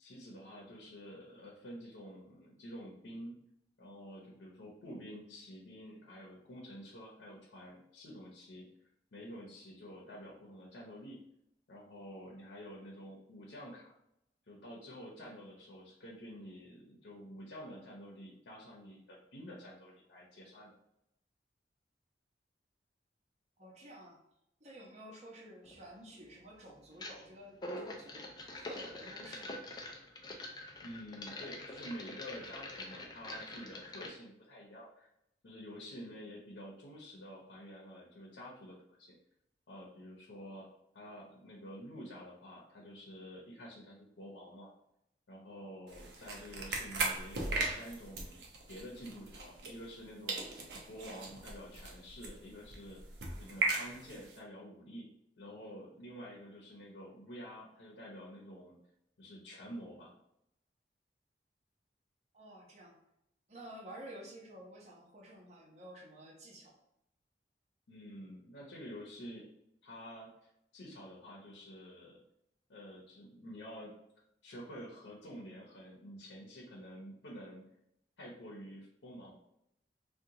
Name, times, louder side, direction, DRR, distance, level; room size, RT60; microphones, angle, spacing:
voice 1, 0.0-3.4 3.8-8.7 9.1-11.2 11.7-13.9 14.5-20.7 30.8-35.1 35.4-39.1 39.7-40.7 40.9-44.7 45.3-48.4 48.7-53.0 53.4-55.1 55.4-58.8 59.2-60.1 67.9-69.5 69.8-72.2 72.7-73.9 74.4-77.7 78.2-79.3, equal, 90° left, -3 dB, 0.7 m, -49 dB
voice 2, 23.6-24.2 24.6-29.6 62.3-63.0 63.5-66.7, right 1 dB, 40° right, -2 dB, 0.8 m, -51 dB
sound 1, 25.6-25.8 26.9-27.2 27.5-34.1, left 1 dB, 25° left, 0.4 m, -45 dB
sound 2, 45.9-50.0 50.3-54.4, right 3 dB, 75° right, 0.6 m, -38 dB
2.8 x 2.3 x 3.6 m, 0.79 s
head